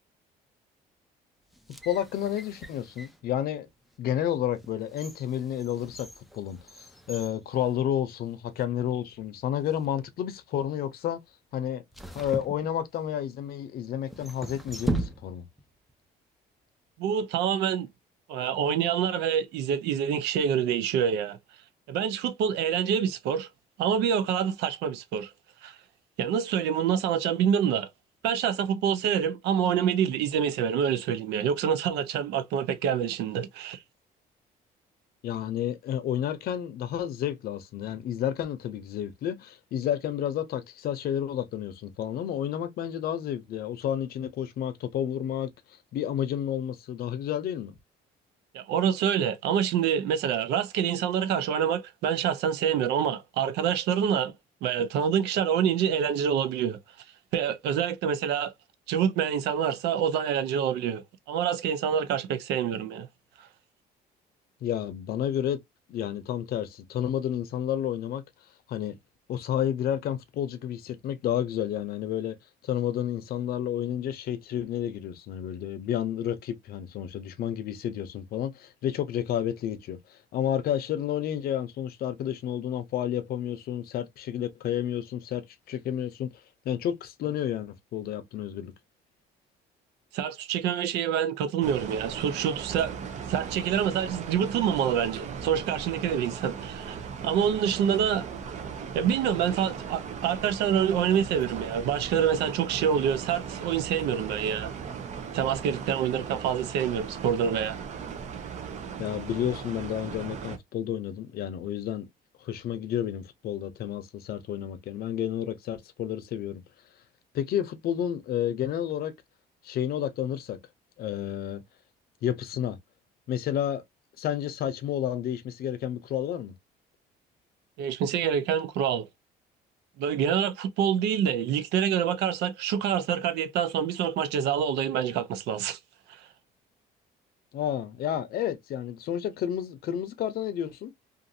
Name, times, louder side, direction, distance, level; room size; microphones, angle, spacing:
sound 1, 1.5-3.3 3.9-4.0 4.6-8.3 8.6-8.7 9.5-9.9 11.9-13.2 14.1-15.6 15.9-16.0, right 1 dB, ahead, 0.4 m, -37 dB
voice 1, 1.9-3.7 4.0-6.1 6.3-11.2 11.5-11.8 12.1-15.4 35.2-45.5 45.9-47.8 64.6-65.6 65.9-68.2 68.7-68.9 69.3-72.4 72.6-86.3 86.6-88.7 109.0-112.1 112.4-116.6 117.3-119.1 119.6-120.6 121.0-121.6 122.2-122.8 123.3-123.8 124.2-126.5 137.5-140.9, left 10 dB, 65° left, 0.6 m, -31 dB
voice 2, 17.0-17.9 18.3-21.4 21.9-23.5 23.8-25.3 25.6-25.7 26.2-27.9 28.2-33.8 48.5-54.3 54.6-56.8 57.3-58.5 58.9-63.1 90.1-92.9 93.3-98.3 98.9-104.7 105.3-107.8 127.8-129.1 130.0-135.8 136.1-136.3, right 8 dB, 85° right, 0.5 m, -26 dB
sound 2, 91.6-110.6, right 6 dB, 45° right, 0.7 m, -38 dB
2.6 x 2.5 x 2.6 m
cardioid pair, 110°, 17 cm